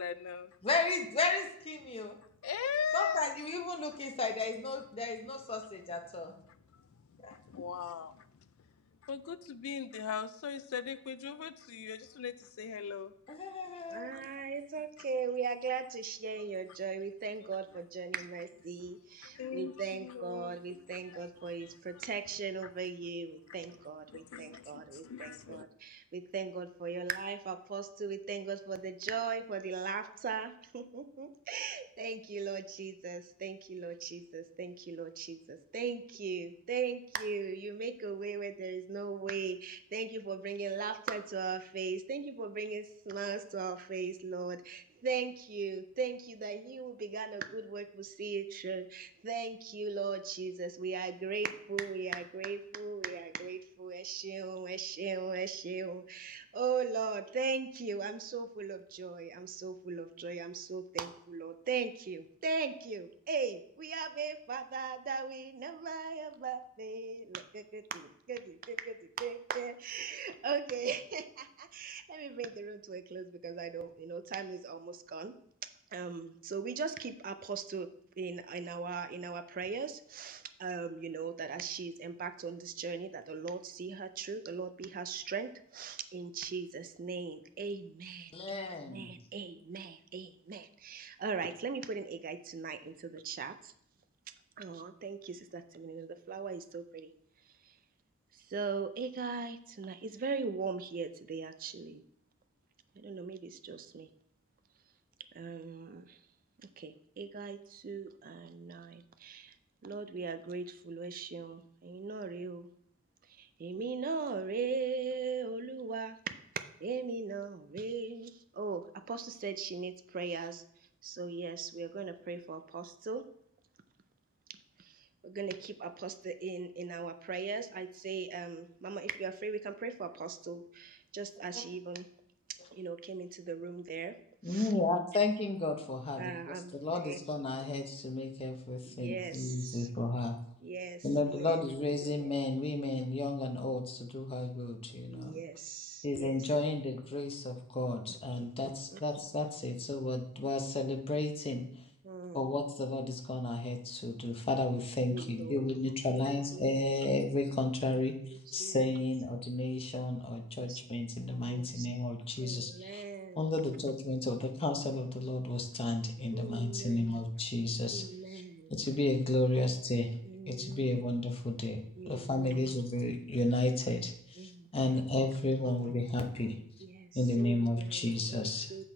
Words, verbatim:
I know. Very, very skinny. Eh? Sometimes you even look inside. There is no, there is no sausage at all. Wow. Well, good to be in the house. Sorry, Sadiq, we drove over to you. I just wanted to say hello. Ah, it's okay. We are glad to share your joy. We thank God for Journey Mercy. Thank we thank you. God. We thank God for His protection over you. We thank God. We thank God. We thank God. We thank God for your life, Apostle. We thank God for the joy, for the laughter. Thank you, Lord Jesus. Thank you, Lord Jesus. Thank you, Lord Jesus. Thank you. Thank you. You make a way where there is no way. Thank you for bringing laughter to our face. Thank you for bringing smiles to our face, Lord. Thank you. Thank you that you who began a good work will see it through. Thank you, Lord Jesus. We are grateful. We are grateful. We are grateful. Esheun, esheun, esheun. Oh, Lord, thank you. I'm so full of joy. I'm so full of joy. I'm so thankful, Lord. Thank you. Thank you. Hey, we have a Father that we never ever fail. Okay. Let me bring the room to a close because I don't, you know, time is almost gone. Um, so we just keep Apostle in in our in our prayers. Um, you know, that as she's embarked on this journey, that the Lord see her through, the Lord be her strength. In Jesus' name, amen. Amen. Amen. Amen. Amen. All right, let me put an egg guide tonight into the chat. Oh, thank you, Sister Timina. The flower is so pretty. So, egg guide tonight. It's very warm here today, actually. I don't know, maybe it's just me. Um, okay, egg guide two and nine. Lord, we are grateful, Esheun. Èmi náà rè o. Èmi náà rè Olúwa. Èmi náà rè. Oh, Apostle said she needs prayers. So yes, we are going to pray for Apostle. We're going to keep Apostle in, in our prayers. I'd say, um, Mama, if you're free, we can pray for Apostle. Just as she even, you know, came into the room there. Mm, I'm thanking God for her because um, the Lord is gone ahead to make everything yes. easy for her. Yes. You know, the Lord is raising men, women, young and old to do her good, you know. Yes. She's enjoying the grace of God, and that's that's that's it. So we're, we're celebrating mm. for what the Lord is gone ahead to do. Father, we thank you. You will neutralize every contrary saying, ordination, or judgment in the mighty name of Jesus. Amen. Under the judgment of the counsel of the Lord will stand in the mighty name of Jesus. Amen. It will be a glorious day. It will be a wonderful day. The families will be united and everyone will be happy in the name of Jesus.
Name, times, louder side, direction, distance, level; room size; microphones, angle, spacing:
voice 1, 0.0-0.5 2.4-3.3 7.3-8.2 9.0-13.1 13.9-14.4 19.2-20.8 21.1-21.7 24.1-25.6, left 7 dB, 75° left, 0.4 m, -39 dB
voice 2, 0.6-2.1 2.9-6.3 7.2-7.3 13.3-14.2 88.3-89.1 134.4-136.3 136.7-140.3 141.0-145.4 146.0-151.6 152.3-158.1 158.5-163.0 163.3-168.4 168.7-170.1 170.5-171.8 172.1-176.6 177.1-178.7, left 2 dB, 25° left, 0.7 m, -33 dB
voice 3, 13.9-75.3 75.9-77.9 78.2-88.6 88.9-93.7 94.6-97.1 98.5-102.0 103.0-104.1 105.3-106.2 106.8-109.5 109.8-112.7 113.4-116.2 116.8-120.6 121.0-123.2 124.8-132.0 132.7-134.2 134.4-134.8 136.2-136.7 137.0-137.2 137.6-137.7 138.8-139.9 140.6-141.7 142.2-142.3 145.1-146.4 148.4-149.0 152.0-152.4 155.1-155.7 156.1-156.7 158.6-158.8 160.6-160.8 161.5-161.9 162.4-163.5 166.3-167.2 167.8-168.7 170.3-171.0 172.0-172.8 174.4-175.0 176.8-177.1 177.4-178.8, right 5 dB, 40° right, 0.4 m, -39 dB
7.7 x 4.2 x 4.5 m
head